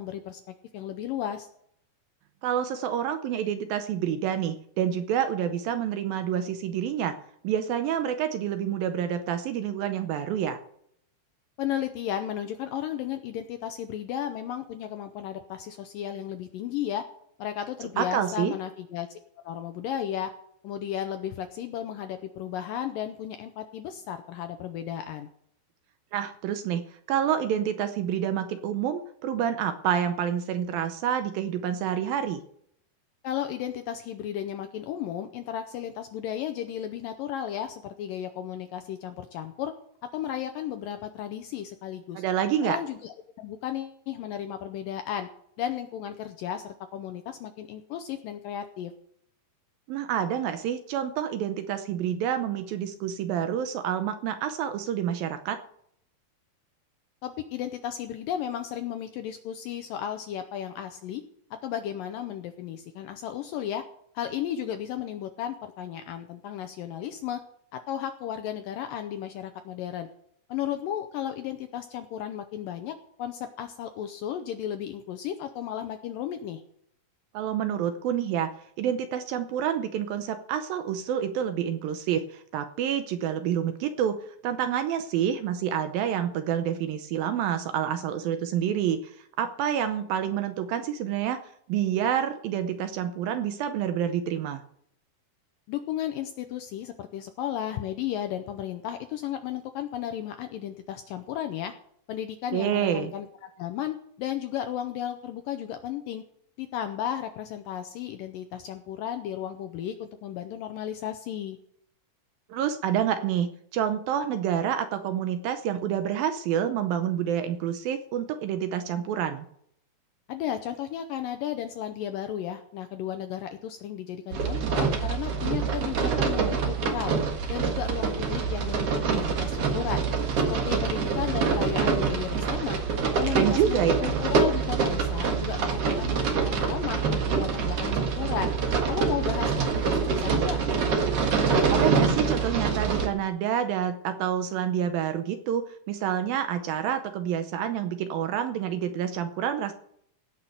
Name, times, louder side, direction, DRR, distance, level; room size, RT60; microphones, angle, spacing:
voice 1, 0.0-1.5 11.6-17.1 17.4-19.2 19.4-20.3 20.6-25.3 33.2-39.7 40.1-42.2 42.6-45.3 45.6-48.9 57.2-61.2 61.6-63.8 64.1-67.4 67.7-70.1 70.5-76.6 95.7-101.7 102.1-106.2 106.6-111.6 120.3-127.2 127.5-130.0 130.4-132.8 133.1-138.5 138.9-140.6, left 10 dB, 80° left, 7 dB, 2.0 m, -34 dB
voice 2, 2.4-7.2 7.4-10.6 18.0-18.5 26.1-26.8 27.1-32.4 42.2-42.8 49.9-55.6 77.3-78.5 78.8-84.2 84.4-91.4 91.7-94.6 102.5-103.1 112.5-119.5 133.3-133.9 141.7-149.7, right 9 dB, 75° right, 9 dB, 2.3 m, -28 dB
sound 1, 124.3-143.1, right 5 dB, 50° right, 1.9 m, -26 dB
17.0 x 5.9 x 7.9 m, 0.68 s
omnidirectional pair, 4.7 m